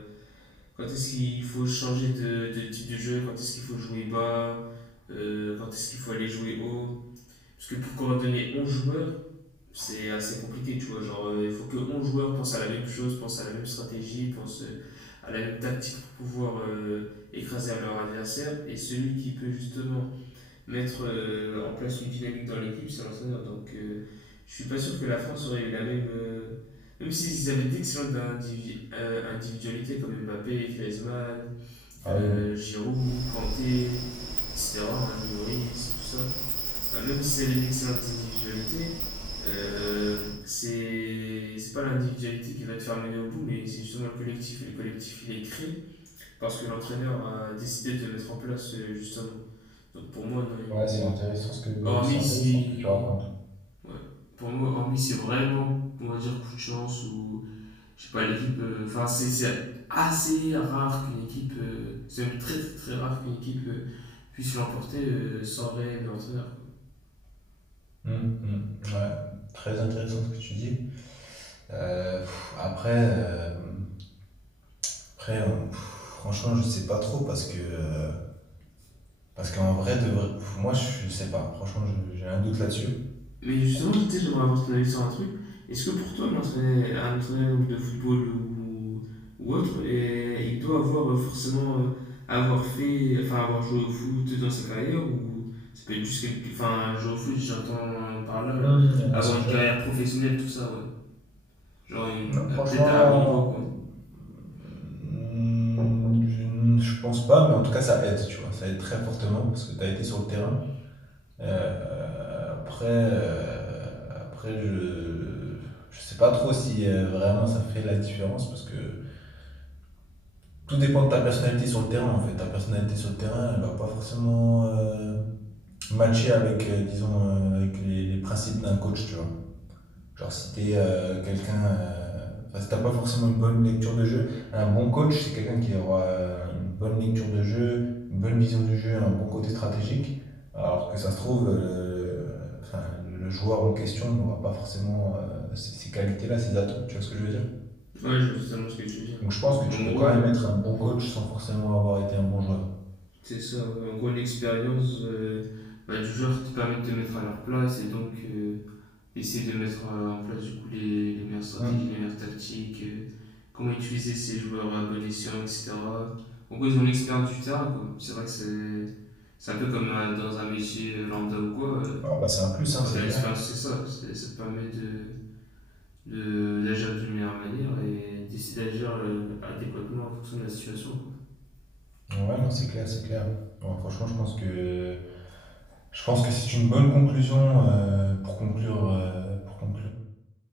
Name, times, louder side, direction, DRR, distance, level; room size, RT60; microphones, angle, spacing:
voice 1, 0.0-7.0 7.6-9.2 9.7-26.6 27.0-34.1 34.5-36.3 36.9-38.9 39.4-45.7 46.2-49.4 49.6-51.1 51.8-53.1 53.8-54.0 54.3-59.6 59.9-66.6 83.4-89.1 89.4-98.7 99.1-100.9 101.9-103.6 104.6-104.7 147.9-150.2 153.2-158.6 159.1-166.1 166.5-168.9 169.4-172.0 172.8-175.1 176.0-181.1, left 1 dB, 50° left, -7 dB, 0.8 m, -30 dB
voice 2, 32.0-32.4 50.7-52.5 52.8-53.3 68.0-73.8 74.8-78.2 79.4-83.0 98.6-99.6 102.2-103.6 104.1-110.7 111.4-119.5 120.6-125.2 125.8-129.4 130.2-140.1 140.5-147.5 149.2-152.6 161.6-161.8 172.0-173.2 182.1-183.4 183.6-185.6 185.9-189.9, equal, 10° right, -4 dB, 0.8 m, -26 dB
Insect, 32.9-40.3, right 3 dB, 45° right, 1.1 m, -34 dB
5.0 x 2.1 x 3.5 m, 0.80 s
head